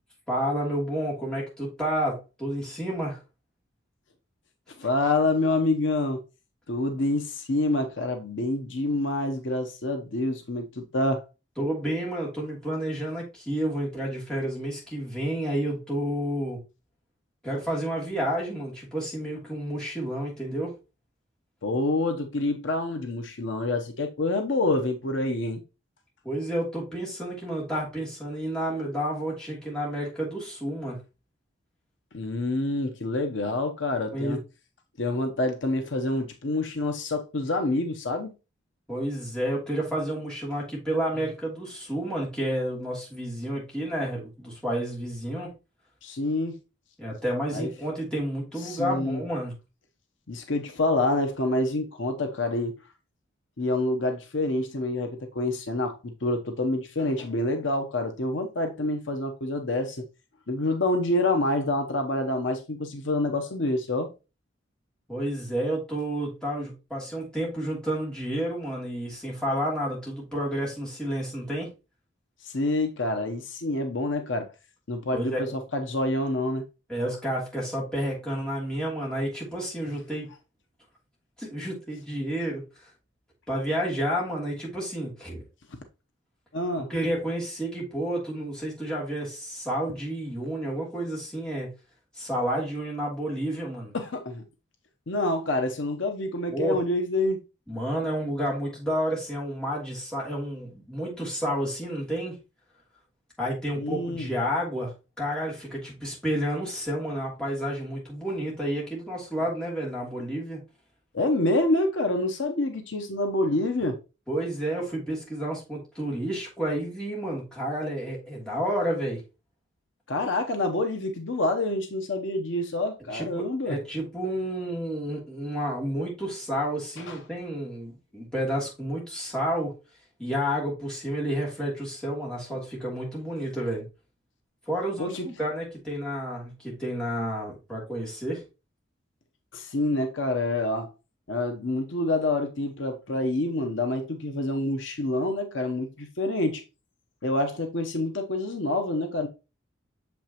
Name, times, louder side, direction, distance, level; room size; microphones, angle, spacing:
voice 1, 0.3-3.2 11.6-16.6 17.4-20.7 26.2-31.0 34.1-34.4 38.9-45.5 47.0-49.5 65.1-71.7 75.1-75.4 76.9-80.3 81.4-82.9 83.5-85.4 86.9-91.7 92.2-93.9 96.5-96.8 97.7-102.4 103.4-110.6 114.3-119.2 123.1-129.7 130.2-133.8 134.7-138.4, right 1 dB, 5° left, 2.9 m, -30 dB
voice 2, 4.7-6.2 6.7-11.2 21.6-25.6 32.1-34.4 35.0-38.3 46.0-46.6 47.5-47.7 48.6-49.2 50.3-52.7 53.6-60.0 60.5-64.1 72.4-74.5 74.9-76.6 86.5-86.9 93.9-94.4 95.1-97.4 103.7-104.3 111.1-114.0 120.1-123.8 127.1-127.2 135.0-135.3 139.5-140.9 141.3-146.6 147.2-149.3, left 2 dB, 75° left, 0.9 m, -27 dB
7.1 x 5.3 x 2.9 m
head